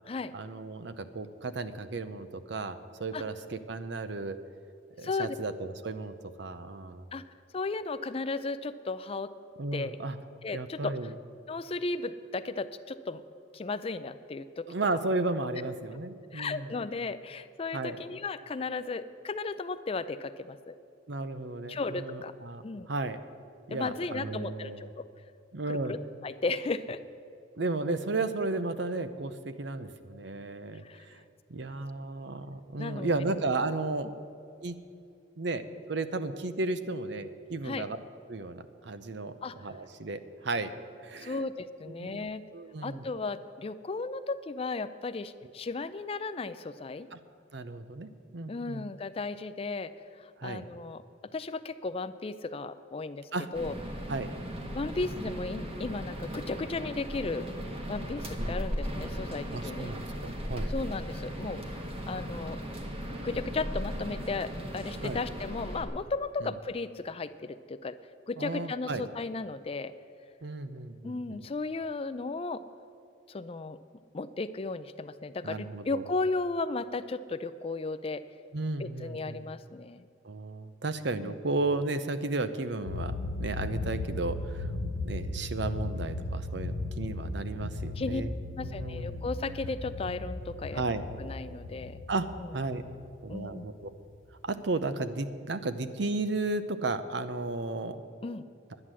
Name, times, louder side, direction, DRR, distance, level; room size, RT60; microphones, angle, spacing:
voice 1, 0.3-4.4 5.0-7.1 9.6-10.2 10.5-11.1 14.7-16.7 17.7-18.0 21.1-22.6 22.9-23.2 23.7-24.9 25.5-26.0 27.6-31.2 31.5-34.1 34.6-34.8 35.4-35.6 35.9-38.0 38.3-40.7 41.0-41.4 42.0-43.1 47.1-47.2 47.5-48.8 50.4-50.7 53.3-53.5 54.1-54.3 58.4-58.6 59.5-60.7 65.0-65.2 66.4-66.5 68.4-69.0 70.4-71.4 75.4-76.0 78.5-79.4 80.2-83.1 83.4-84.7 85.0-88.3 88.6-89.3 90.7-91.0 92.1-92.3 92.5-92.8 93.2-93.9 94.4-98.0, right 3 dB, 65° right, 11 dB, 0.7 m, -34 dB
voice 2, 5.0-5.4 7.1-7.2 7.5-9.3 9.7-10.0 10.4-11.1 11.5-13.2 13.5-14.7 16.3-20.7 21.7-22.3 22.6-22.9 23.7-25.0 25.7-27.0 30.8-31.1 32.8-33.1 37.6-37.9 39.4-39.8 41.2-42.4 42.8-47.1 48.5-49.9 50.2-51.0 51.3-54.0 54.7-57.4 57.9-59.9 60.7-61.6 62.1-62.6 63.2-68.0 68.3-69.9 71.0-72.6 73.3-73.8 74.1-78.2 78.8-80.0 81.2-81.3 88.0-88.2 88.6-90.8 91.2-92.0 92.4-92.5 93.3-93.7 98.2-98.4, left 3 dB, 30° left, 13 dB, 0.4 m, -35 dB
sound 1, 53.5-65.8, equal, 30° right, 1.3 m, -37 dB
sound 2, 82.9-94.2, left 2 dB, 90° left, 0.6 m, -36 dB
11.0 x 9.8 x 7.5 m, 2.5 s
head